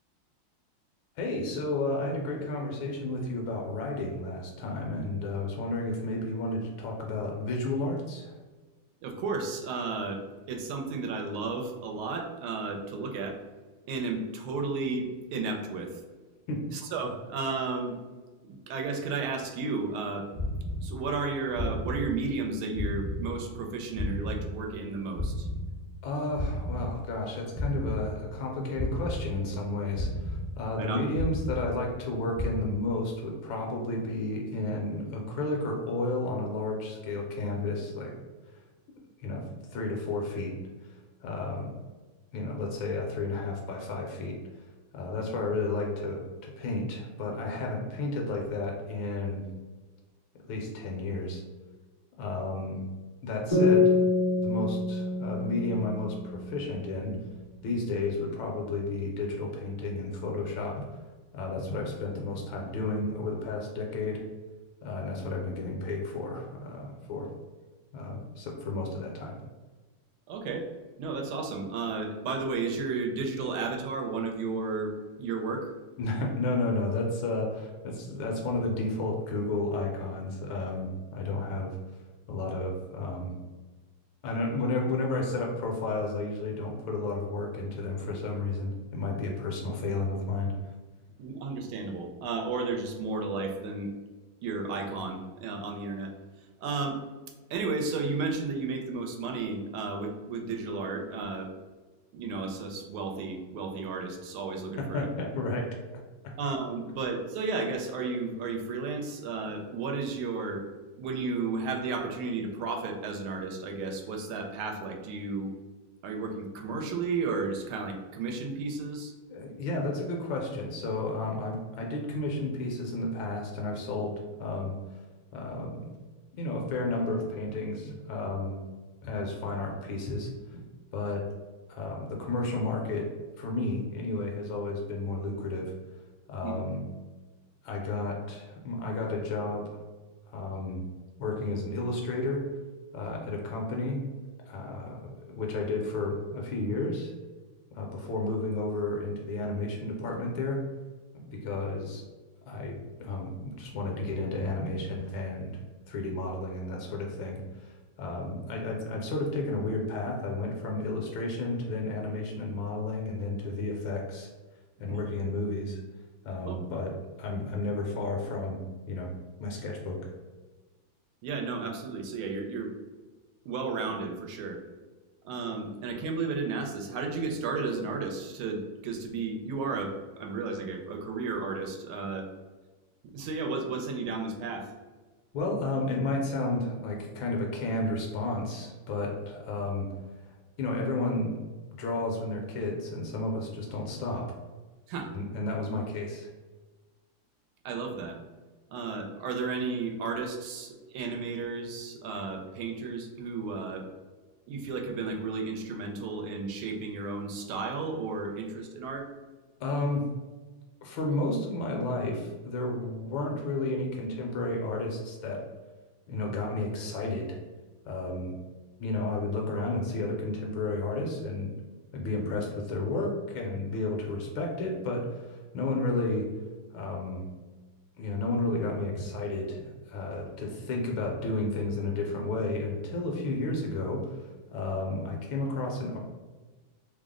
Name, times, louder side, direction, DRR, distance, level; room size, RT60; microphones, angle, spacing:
voice 1, 1.2-8.3 16.5-16.6 26.0-38.1 39.2-40.5 40.8-41.0 41.2-41.7 42.3-44.4 44.9-49.5 50.4-51.4 52.2-52.8 53.2-54.0 54.4-57.2 57.6-60.8 61.3-64.2 64.8-67.3 67.9-69.4 76.0-81.8 82.3-83.4 84.2-90.5 104.9-105.7 119.3-124.7 125.3-125.9 126.4-128.6 129.0-130.6 130.9-131.2 131.7-133.1 133.4-135.7 136.3-136.9 137.6-139.8 140.3-140.8 141.2-142.5 142.9-144.0 144.5-147.1 147.7-150.6 151.1-152.0 152.5-155.6 155.9-157.7 158.0-164.3 164.8-165.8 166.2-168.6 168.9-169.1 169.4-170.0 185.3-189.9 190.6-191.3 191.7-194.3 195.1-196.3 209.6-210.0 210.8-215.4 216.1-217.4 217.9-218.3 218.8-221.5 221.9-226.3 226.7-227.2 228.0-236.0, left 2 dB, 75° left, 0 dB, 1.3 m, -32 dB
voice 2, 9.0-13.4 13.9-16.0 16.7-18.0 18.4-20.3 20.8-25.5 30.7-31.0 70.3-70.7 71.0-75.7 91.2-93.9 94.4-96.1 96.6-97.0 97.5-101.5 102.1-105.1 106.4-110.6 111.0-115.5 116.0-119.1 136.4-136.6 164.8-165.1 166.5-166.6 171.2-172.7 173.4-174.6 175.2-182.3 183.1-184.7 194.9-195.1 197.6-198.2 198.7-203.9 204.5-209.1, right 4 dB, 80° right, 3 dB, 1.4 m, -33 dB
sound 1, 20.3-21.3 21.5-22.5 22.7-24.9 25.1-27.3 27.5-28.5 28.7-29.7 29.9-30.9 31.1-32.1 32.3-32.5, left 1 dB, 20° right, 0.6 m, -34 dB
sound 2, 53.5-57.0, left 3 dB, 30° left, 0.6 m, -26 dB
3.4 x 2.0 x 3.5 m, 1.3 s
omnidirectional pair, 2.3 m